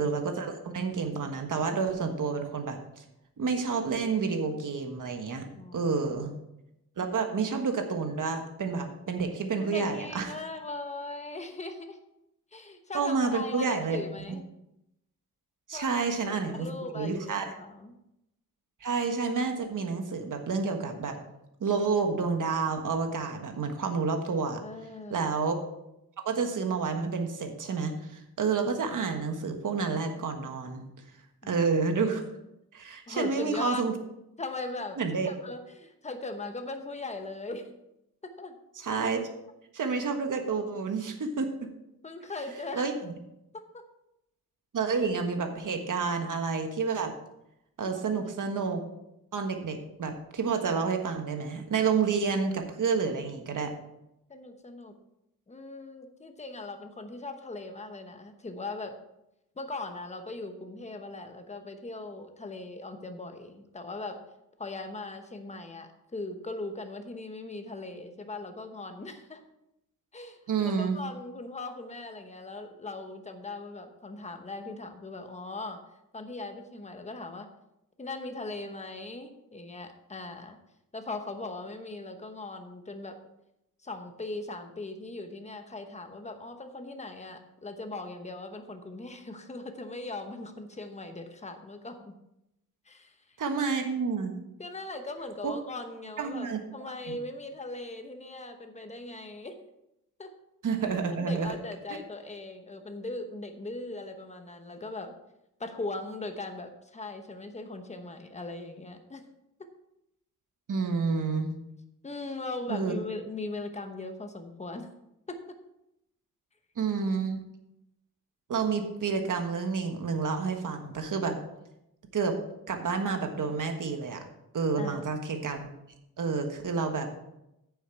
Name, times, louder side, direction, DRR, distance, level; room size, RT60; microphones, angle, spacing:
voice 1, 0.0-3.0 3.4-6.3 7.0-10.3 12.9-14.0 15.7-16.7 16.9-17.5 18.8-21.2 21.6-24.6 25.1-25.5 26.2-30.9 31.5-32.2 32.7-33.9 35.0-35.3 38.8-39.2 39.7-41.7 42.7-43.1 44.7-47.1 47.8-48.8 49.3-53.7 70.5-71.0 93.4-94.4 95.4-95.5 96.2-96.6 97.1-97.2 100.6-101.5 110.7-111.5 112.7-112.9 116.8-117.4 118.5-121.4 122.1-122.4 122.7-124.2 124.5-125.7 126.2-127.1, right 5 dB, 60° right, 5 dB, 1.4 m, -29 dB
voice 2, 5.6-6.2 9.6-12.0 12.5-14.4 15.7-16.0 16.2-18.0 24.6-25.3 31.4-31.6 33.1-33.9 34.4-35.0 35.3-37.7 38.2-38.5 42.0-42.9 43.5-43.8 47.9-48.2 54.3-55.0 55.5-59.0 59.6-64.2 64.6-69.4 70.1-75.8 76.1-77.5 78.0-80.6 80.9-83.2 83.8-92.2 92.9-93.2 94.6-99.6 100.2-100.3 101.2-105.1 105.6-109.2 109.6-109.7 112.0-114.9 115.3-115.6 124.8-125.2, left 2 dB, 20° left, 6 dB, 1.0 m, -39 dB
10.0 x 7.1 x 4.6 m, 0.86 s
wide cardioid pair, 150°, 36 cm